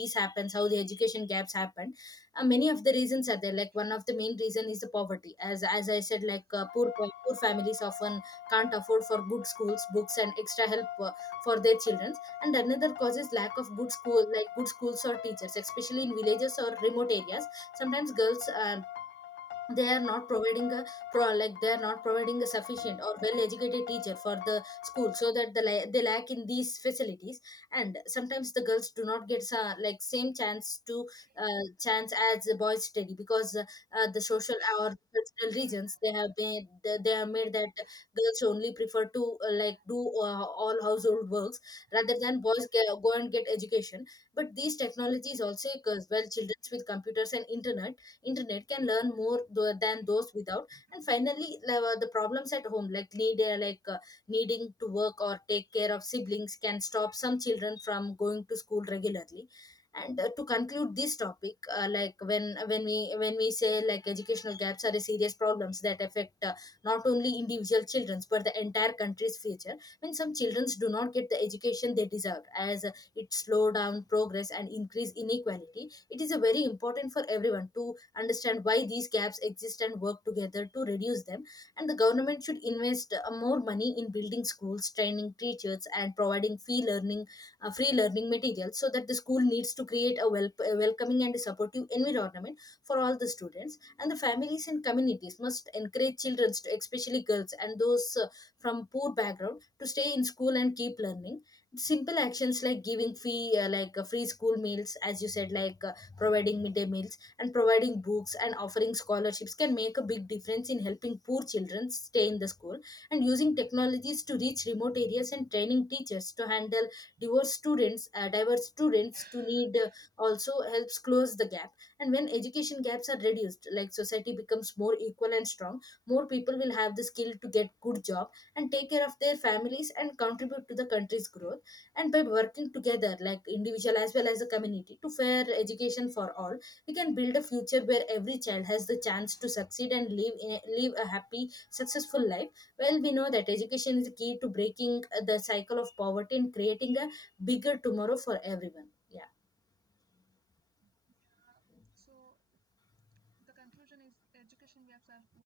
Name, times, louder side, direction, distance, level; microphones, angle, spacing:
voice 1, 0.0-18.8 19.7-101.4 101.7-119.9 120.2-149.3, left 3 dB, 10° left, 0.9 m, -32 dB
sound 1, 6.6-25.3, left 13 dB, 35° left, 0.5 m, -42 dB
voice 2, 34.3-35.0 35.6-36.3 37.2-38.1 39.6-39.8 40.2-40.3 41.9-42.1 42.5-42.7 45.3-45.4 45.6-46.3 50.0-50.1 50.7-51.1 56.2-56.4 113.5-113.7 117.2-117.3 119.1-120.1 131.4-131.6 139.3-139.6 150.8-150.9 151.2-151.6 151.9-152.4 153.1-155.4, right 5 dB, 25° right, 7.5 m, -62 dB
supercardioid pair, 95°, 35 cm